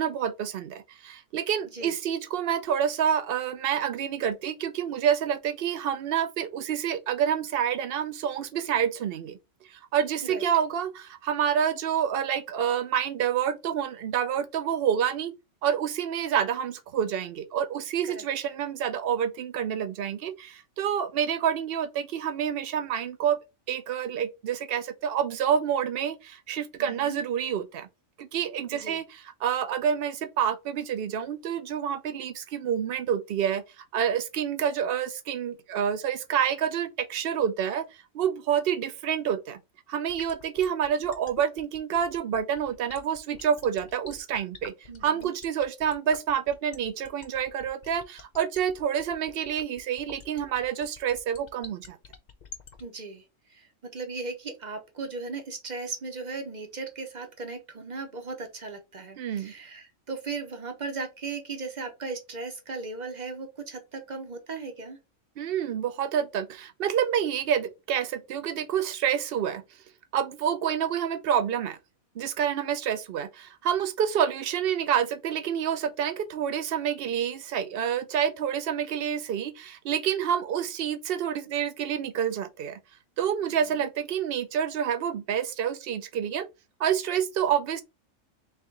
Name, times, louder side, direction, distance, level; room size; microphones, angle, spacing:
voice 1, 0.0-9.4 9.7-15.3 15.6-23.4 23.7-27.9 28.2-37.9 38.1-39.6 39.9-44.7 45.0-52.0 59.2-59.5 65.4-69.6 70.1-71.8 72.2-82.8 83.2-86.5 86.8-87.8, right 8 dB, 60° right, 0.7 m, -28 dB
voice 2, 26.8-27.2 28.7-29.0 44.9-45.3 52.8-53.2 53.5-65.0 83.5-83.9, right 4 dB, 35° right, 0.9 m, -37 dB
sound 1, 40.1-52.8, left 5 dB, 45° left, 0.6 m, -46 dB
3.6 x 3.3 x 3.8 m
omnidirectional pair, 1.4 m